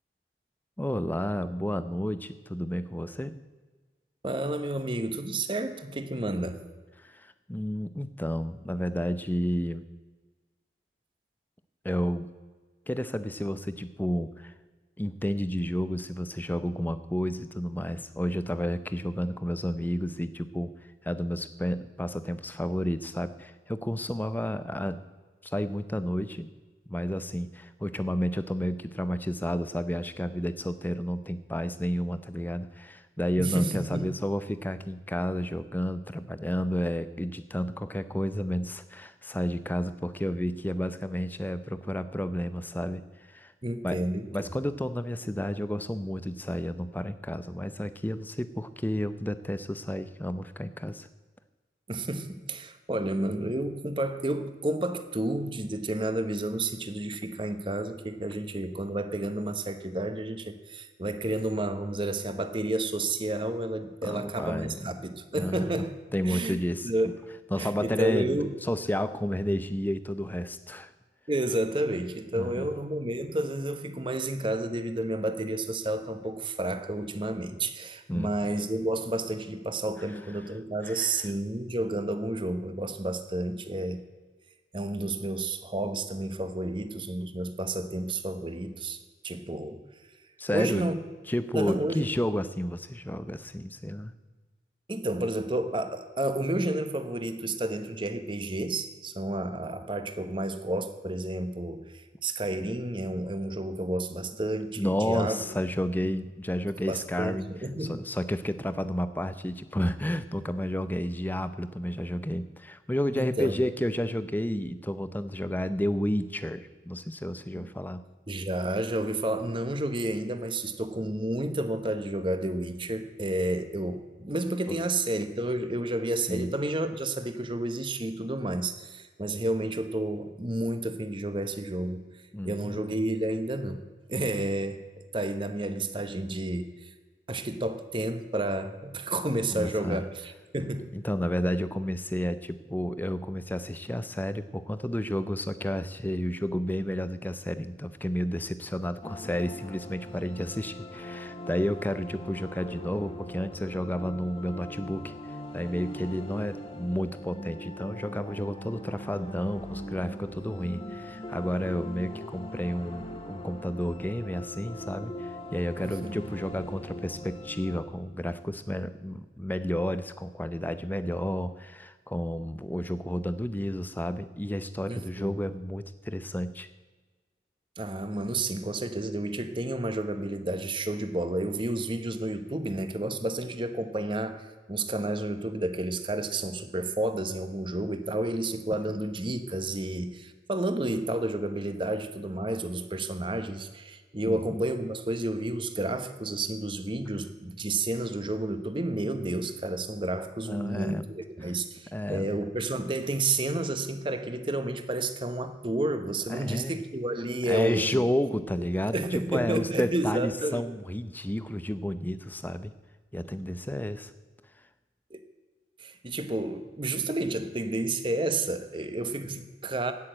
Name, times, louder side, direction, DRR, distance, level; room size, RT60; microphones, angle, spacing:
voice 1, 0.8-3.3 7.0-9.8 11.8-12.3 12.9-14.5 15.0-20.7 21.0-25.0 25.4-26.5 26.9-43.5 43.8-44.0 44.3-51.1 64.0-64.8 65.3-65.7 66.1-66.9 67.5-70.9 72.3-72.7 78.1-78.5 80.0-80.1 80.8-81.2 90.4-90.8 91.3-94.1 104.8-107.5 107.8-118.0 124.7-124.8 126.3-126.5 132.3-132.8 139.5-140.0 140.9-155.1 155.5-176.7 188.9-189.0 189.6-189.7 194.3-194.6 200.4-201.1 201.4-201.5 201.9-202.3 206.3-206.8 207.5-212.7 213.1-214.1, equal, 10° left, 12 dB, 0.6 m, -31 dB
voice 2, 4.2-6.6 33.4-34.1 43.6-44.5 51.9-65.9 66.2-67.2 67.6-68.5 71.3-84.0 84.7-89.8 90.5-91.0 91.5-92.1 94.9-105.5 106.8-108.0 113.1-113.6 117.5-117.6 118.3-132.0 132.4-133.8 134.1-134.8 135.1-136.9 137.3-140.8 165.8-166.2 174.9-175.4 177.8-208.0 208.9-210.6 215.1-215.2 215.8-219.9, right 1 dB, 30° right, 10 dB, 0.9 m, -31 dB
sound 1, 149.0-167.8, left 1 dB, 30° left, 1.4 m, -41 dB
16.0 x 6.6 x 8.8 m, 1.4 s
head